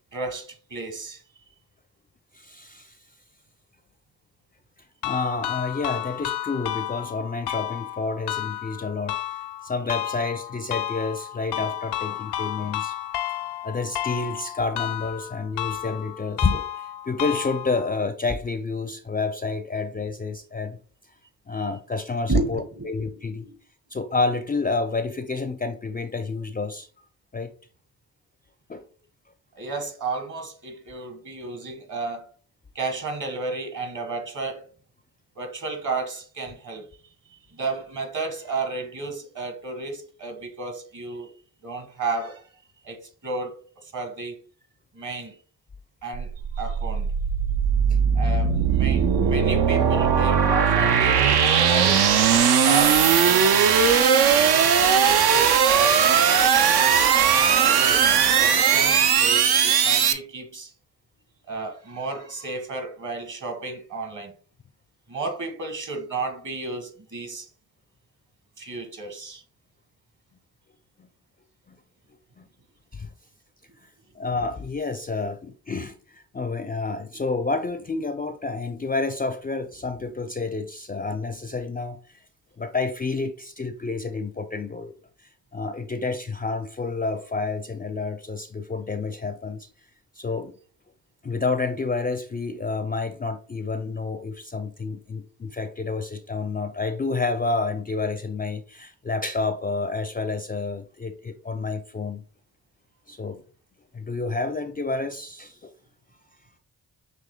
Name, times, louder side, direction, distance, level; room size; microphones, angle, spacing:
voice 1, 0.1-1.2 22.3-22.9 23.4-23.5 29.5-32.3 32.7-34.7 35.3-36.9 37.3-41.3 41.6-42.4 42.8-44.4 44.9-45.4 46.0-47.1 48.1-53.8 55.0-56.0 57.6-60.7 61.5-64.3 65.1-67.5 68.6-69.4, right 3 dB, 50° right, 1.6 m, -32 dB
voice 2, 2.3-3.0 5.0-9.2 9.6-13.0 13.6-20.8 21.5-23.5 23.9-26.9 27.3-27.5 28.7-28.8 71.0-71.1 71.7-71.8 72.4-72.5 72.9-73.1 73.8-73.9 74.2-82.2 82.6-84.9 85.5-89.7 90.2-90.5 91.2-102.2 103.1-103.4 103.9-105.7, left 3 dB, 20° left, 0.4 m, -29 dB
sound 1, 5.0-18.0, left 12 dB, 70° left, 0.5 m, -32 dB
sound 2, 46.1-60.1, right 7 dB, 70° right, 0.6 m, -19 dB
6.9 x 3.0 x 2.2 m
supercardioid pair, 45°, 41 cm